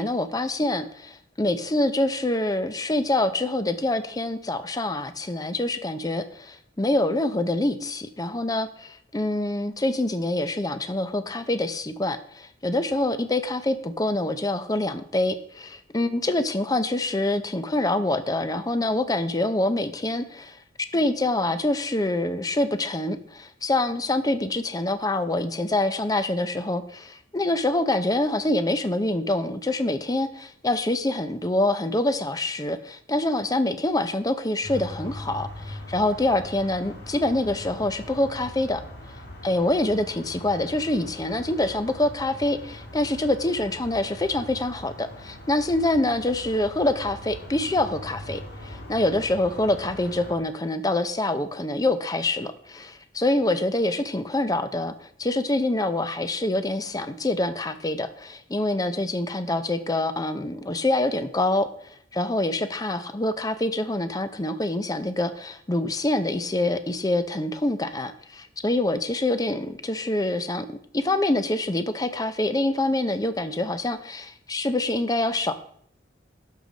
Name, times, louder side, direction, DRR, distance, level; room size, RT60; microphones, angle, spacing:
voice 1, 0.0-20.6 20.9-38.8 39.1-39.2 39.4-75.5, left 1 dB, 20° left, 11 dB, 0.6 m, -26 dB
sound 1, 34.6-50.4, left 1 dB, 60° left, 2.2 m, -41 dB
11.5 x 6.6 x 4.0 m, 0.63 s
head